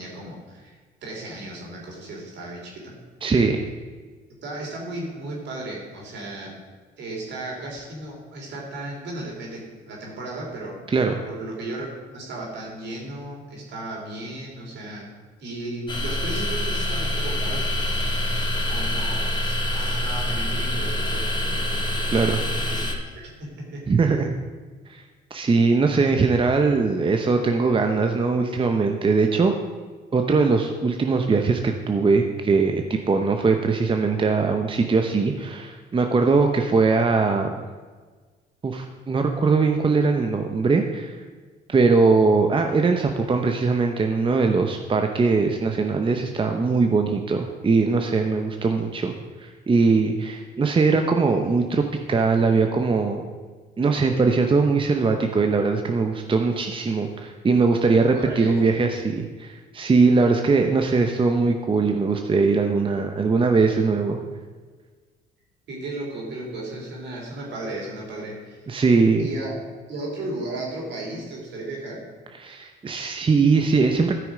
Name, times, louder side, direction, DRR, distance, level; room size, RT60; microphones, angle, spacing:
voice 1, 0.0-3.0 4.4-6.6 7.0-10.8 11.2-11.9 12.1-15.1 15.4-18.1 18.7-22.9 23.2-23.8 58.1-58.6 65.7-68.8 69.2-69.5 69.9-72.0, right 2 dB, 70° right, -2 dB, 3.7 m, -35 dB
voice 2, 3.2-3.6 10.9-11.2 22.1-22.4 23.9-24.3 24.9-25.0 25.3-29.5 30.1-37.5 38.6-41.2 41.7-53.3 53.8-64.2 68.7-69.3 72.4-74.1, right 4 dB, 25° right, 4 dB, 0.8 m, -21 dB
sound 1, 15.9-22.9, left 1 dB, 25° left, 1.8 m, -25 dB
13.0 x 6.1 x 5.1 m, 1.4 s
supercardioid pair, 75°, 19 cm